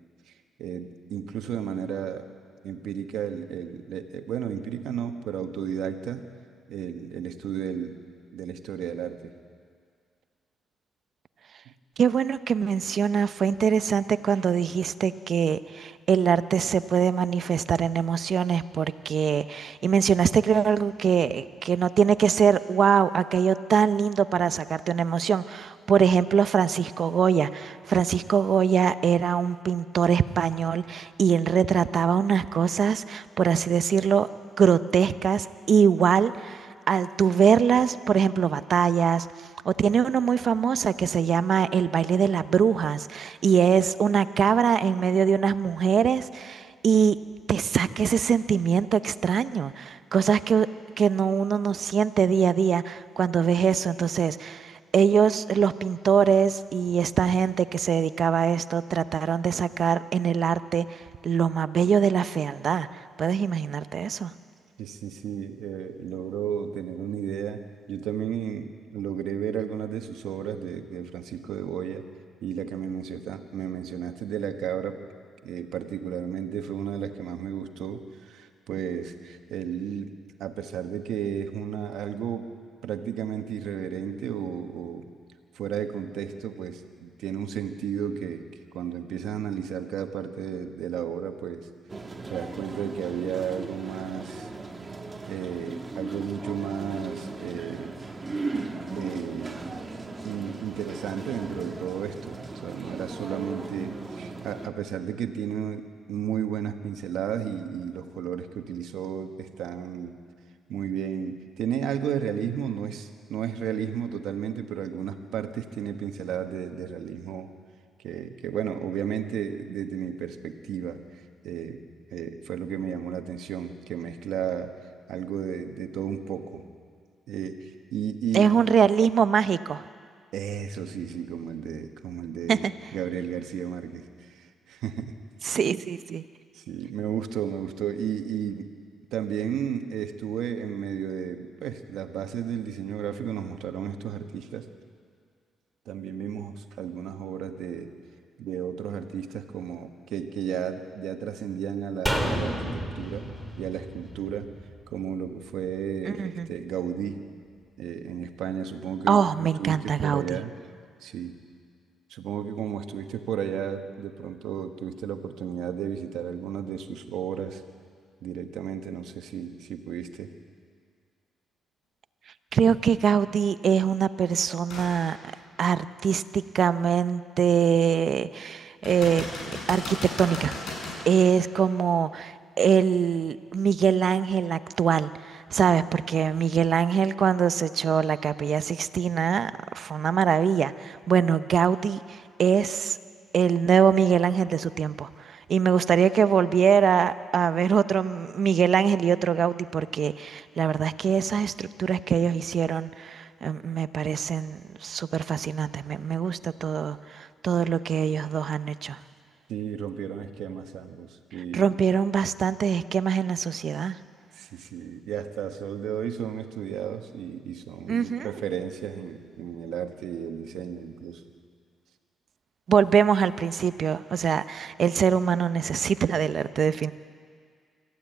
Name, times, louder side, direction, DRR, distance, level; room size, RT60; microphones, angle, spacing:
voice 1, 0.6-2.3 2.6-6.2 6.7-8.0 8.3-9.3 11.6-11.7 64.8-67.6 67.9-72.1 72.4-75.0 75.4-80.1 80.4-82.5 82.8-85.1 85.5-88.5 88.7-91.7 92.3-94.5 95.3-97.9 98.9-99.6 100.2-110.2 110.7-117.5 118.0-121.8 122.1-126.6 127.3-128.5 130.3-132.7 132.9-135.1 136.5-138.7 139.1-144.7 145.8-147.9 148.4-153.3 153.6-154.5 154.9-157.2 157.8-160.5 161.0-161.4 162.1-167.6 168.2-170.3 175.3-175.4 209.5-211.6 214.3-221.2, right 8 dB, 80° right, 7 dB, 1.5 m, -33 dB
voice 2, 12.0-34.3 34.6-39.3 39.6-47.2 47.5-50.7 51.0-64.3 128.3-129.8 132.5-132.6 135.4-136.2 156.1-156.5 159.1-160.2 172.5-175.2 175.6-180.5 181.1-193.0 193.3-209.0 211.5-214.0 217.9-218.3 222.7-226.9, right 7 dB, 55° right, 13 dB, 0.7 m, -23 dB
sound 1, 91.9-104.7, right 3 dB, 25° right, 1.8 m, -37 dB
sound 2, 152.1-155.4 155.7-155.8, equal, 5° left, 3.3 m, -31 dB
sound 3, 174.7-175.0 175.5-175.6 178.8-181.0 184.7-184.8, left 2 dB, 70° left, 7.1 m, -35 dB
25.0 x 15.0 x 9.3 m, 2.1 s
cardioid pair, 90°, 0 cm